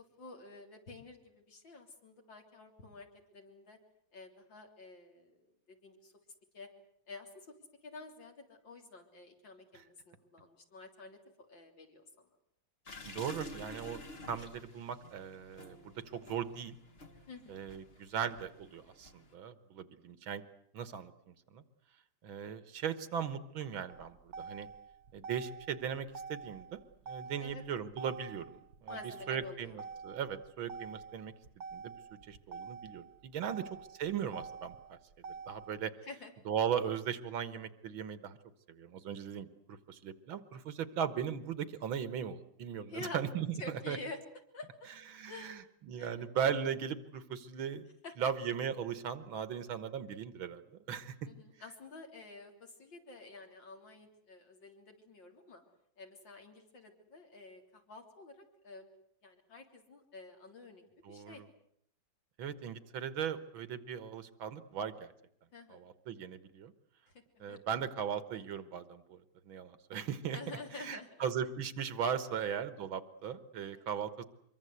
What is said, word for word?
tofu e, ve peynir gibi bir şey aslında belki Avrupa marketlerinde e, daha e, dediğin gibi sofistike, e, aslında sofistikeden ziyade de o yüzden e, ikame kelimesini kullanmıştım. Alternatif e, veriyor sana. Doğru. Yani o ikameleri bulmak e, burada çok zor değil. Hı hı. E, güzel de oluyor aslında bulabildiğim için. Yani nasıl anlatayım sana? E, şey açısından mutluyum yani ben burada. Hani e, değişik bir şey denemek istediğimde e, Evet, deneyebiliyorum, bulabiliyorum. E, bir malzemeler soya oluyor. kıyması, evet soya kıyması denemek istediğimde bir sürü çeşit olduğunu biliyorum. E, genelde çok sevmiyorum aslında ben bu tarz şeyleri. Daha böyle doğala özdeş olan yemekleri yemeyi daha çok seviyorum. Az önce dediğin gibi kuru fasulye pilav. Kuru fasulye pilav benim buradaki ana yemeğim oldu. Bilmiyorum neden. Ya, çok iyi. Yani Berlin'e gelip kuru fasulye pilav yemeye alışan nadir insanlardan biriyimdir herhâlde. Hı hı. Aslında, eee, fasulye de, yani, Almanya, eee, özelinde bilmiyorum ama, eee, mesela İngiltere'de de, eee, kahvaltı olarak, eee, yani, herkesin, eee, ana öğünü gibi bir şey. Doğru. Evet, İngiltere'de öyle bir alışkanlık var gerçekten. Hı hı. Kahvaltıda yenebiliyor. Eee, ben de kahvaltıda yiyorum bazen bu arada, ne yalan söyleyeyim. Hazır pişmiş varsa eğer dolapta, eee, kahvaltı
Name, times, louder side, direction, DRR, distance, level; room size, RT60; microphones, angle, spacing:
voice 1, 0.2-3.8 4.1-6.1 6.5-6.7 7.1-7.5 7.8-11.2 11.5-12.3 17.3-17.7 27.4-27.6 28.9-29.8 33.4-33.6 36.0-36.3 42.9-43.2 43.6-44.2 44.5-44.9 45.3-45.6 46.0-46.3 48.0-48.1 51.2-55.6 56.0-58.9 59.2-61.4 65.5-65.8 67.1-67.6 70.3-71.2 73.7-74.0, left 3 dB, 65° left, 3 dB, 4.2 m, -50 dB
sound 1, 12.9-19.3, left 2 dB, 30° left, 2.0 m, -51 dB
voice 2, 13.0-14.0 14.3-16.8 17.5-20.4 20.7-21.6 22.2-24.7 25.1-29.0 29.3-32.0 32.3-33.6 34.0-35.0 35.5-35.9 36.5-38.4 38.7-39.5 39.9-43.6 43.9-44.0 45.1-47.9 48.2-50.6 50.9-51.2 61.0-61.5 62.4-65.1 65.7-66.7 67.4-70.4 70.7-74.2, right 8 dB, 75° right, 14 dB, 2.1 m, -38 dB
Motor vehicle (road), 23.9-35.9, right 5 dB, 50° right, 1.5 m, -48 dB
24.5 x 23.0 x 8.1 m, 0.70 s
omnidirectional pair, 2.2 m